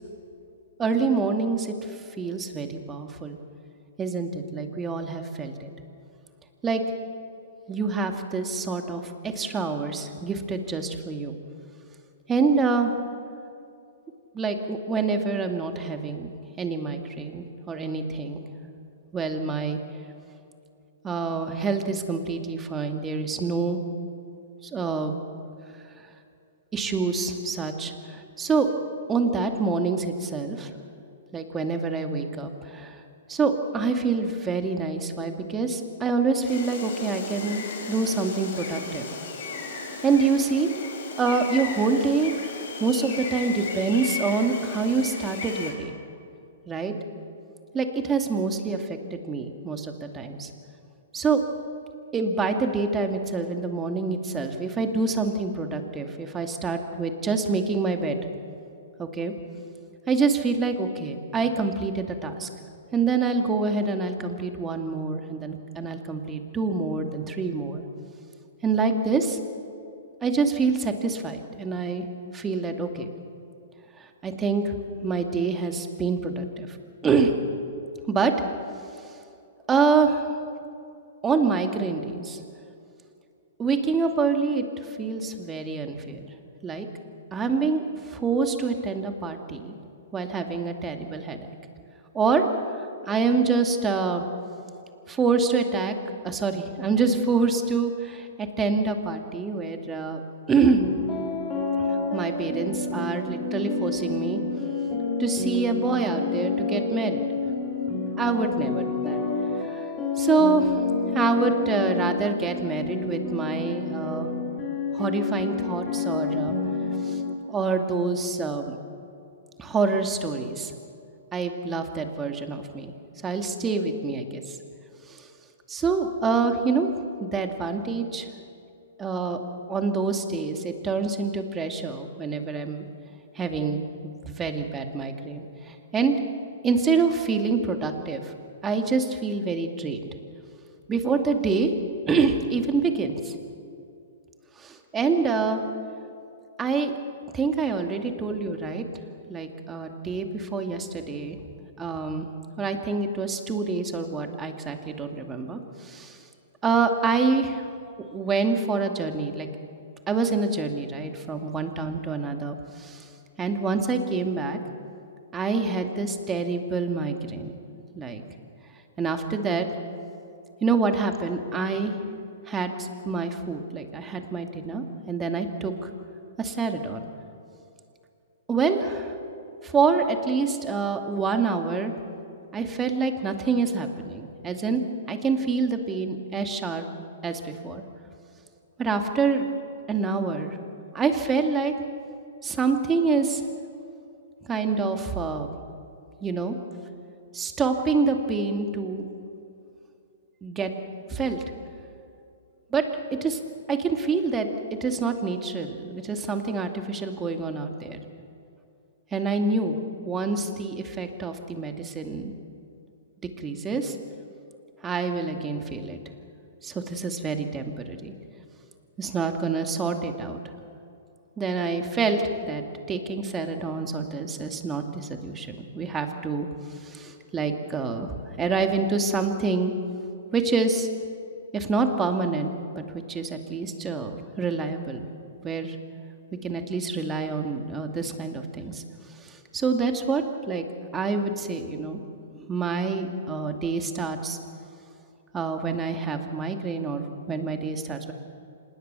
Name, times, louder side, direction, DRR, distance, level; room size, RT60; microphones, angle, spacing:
voice 1, 0.8-3.4 4.0-5.7 6.6-6.8 7.7-11.3 12.3-12.9 14.3-18.4 19.1-19.8 21.0-23.8 24.6-25.1 26.0-26.1 26.7-28.7 29.1-30.7 31.3-33.0 33.3-39.1 40.0-40.7 41.2-42.3 42.8-45.9 46.7-47.0 47.7-50.5 51.1-51.4 52.1-58.2 59.0-59.3 60.1-62.5 62.9-67.8 68.6-69.4 70.2-72.0 72.3-73.1 74.0-74.8 75.0-76.7 77.0-77.3 78.1-78.3 79.7-80.3 81.2-82.4 83.6-86.2 86.6-86.9 87.3-89.7 90.1-91.4 92.1-92.5 93.1-94.2 95.1-95.9 96.2-100.2 100.5-100.8 101.8-101.9 102.1-104.4 105.2-107.2 108.2-109.2 109.7-109.8 110.2-110.8 111.1-114.3 114.9-116.5 117.0-117.2 117.5-118.8 119.6-120.7 121.3-122.9 123.2-124.6 125.1-125.3 125.7-126.9 127.2-128.3 129.0-129.4 129.7-132.9 133.3-136.1 136.6-138.3 138.6-140.1 140.9-141.7 142.1-143.4 144.6-145.6 146.6-146.9 147.3-148.8 149.3-151.4 151.8-152.3 152.6-156.2 156.6-157.6 158.1-159.5 160.1-163.1 163.4-164.6 165.3-167.5 167.9-168.2 169.0-169.7 170.6-172.0 172.5-175.9 176.4-177.0 178.5-179.1 179.6-181.9 182.5-184.8 185.1-186.8 187.2-187.8 188.8-189.5 189.9-190.6 190.9-191.7 192.4-193.4 194.5-195.5 196.2-196.6 197.3-199.1 200.4-200.7 201.1-201.4 202.7-202.9 203.2-203.4 203.7-204.5 204.8-208.0 209.1-209.8 210.0-212.3 213.4-214.0 214.8-216.0 216.6-218.1 219.0-220.4 221.4-226.5 226.8-228.1 228.4-229.7 230.3-230.9 231.5-235.1 235.4-235.8 236.4-238.8 239.2-240.7 240.9-242.0 242.3-244.4 245.3-248.1, right 4 dB, 15° right, 5 dB, 2.3 m, -26 dB
Gull seagull, 36.4-45.7, left 4 dB, 65° left, 5.2 m, -35 dB
sound 1, 100.8-117.3, left 4 dB, 25° left, 4.4 m, -28 dB
26.0 x 20.0 x 7.0 m, 2.5 s
hypercardioid pair, 130°, 0 cm